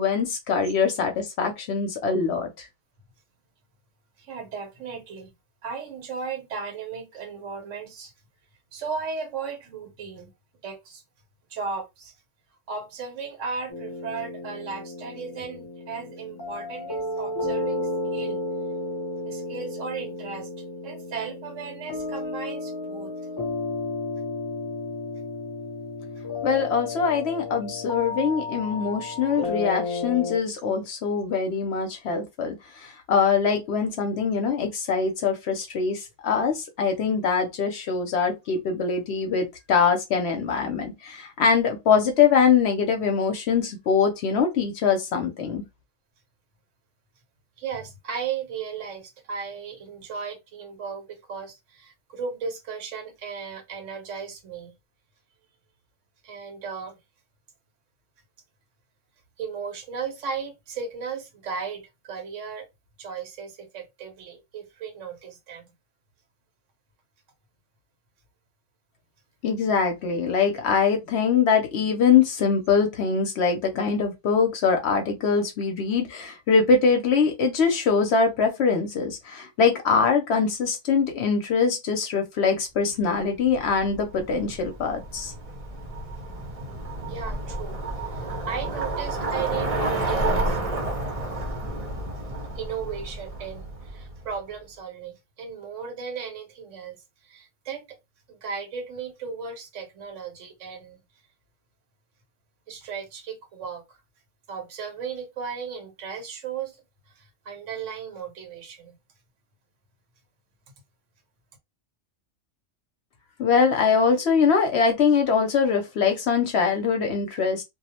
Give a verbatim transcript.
influence career satisfactions a lot. Yeah, definitely. I enjoy dynamic environments, so I avoid routine desk jobs. Observing our preferred uh, lifestyle isn't as important as observing skill, skills or interest, and self-awareness combines both. Well, also, I think observing emotional reactions is also very much helpful. Uh, like when something, you know, excites or frustrates us, I think that just shows our capability with task and environment. And positive and negative emotions both, you know, teach us something. Yes, I realized I enjoy teamwork because group discussion uh, energized me, and uh, emotional side signals guide career choices effectively if we notice them. Exactly. Like, I think that even simple things like the kind of books or articles we read repeatedly, it just shows our preferences. Like, our consistent interest just reflects personality and the potential parts. Yeah, true. I noticed I read articles, innovation and problem solving, and more than anything else, that guided me towards technology and strategic work. Observing requiring interest shows underlying motivation. Well, I also, you know, I think it also reflects on childhood interest.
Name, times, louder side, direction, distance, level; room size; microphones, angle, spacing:
voice 1, 0.0-2.7 26.4-45.6 69.4-85.3 113.4-117.6, left 5 dB, 70° left, 0.8 m, -23 dB
voice 2, 4.2-5.3 5.6-8.1 8.7-10.3 10.6-11.0 11.5-12.1 12.7-18.4 19.2-20.5 20.8-23.1 47.6-54.7 56.2-57.0 59.4-62.7 63.0-65.7 87.0-87.8 88.1-91.0 92.6-98.0 98.3-101.0 102.7-104.0 104.5-106.8 107.1-109.0, right 5 dB, 90° right, 1.1 m, -36 dB
sound 1, 13.7-30.4, left 2 dB, 25° left, 0.5 m, -32 dB
Bicycle, 83.4-94.3, right 2 dB, 40° right, 0.6 m, -30 dB
2.4 x 2.0 x 2.7 m
omnidirectional pair, 1.2 m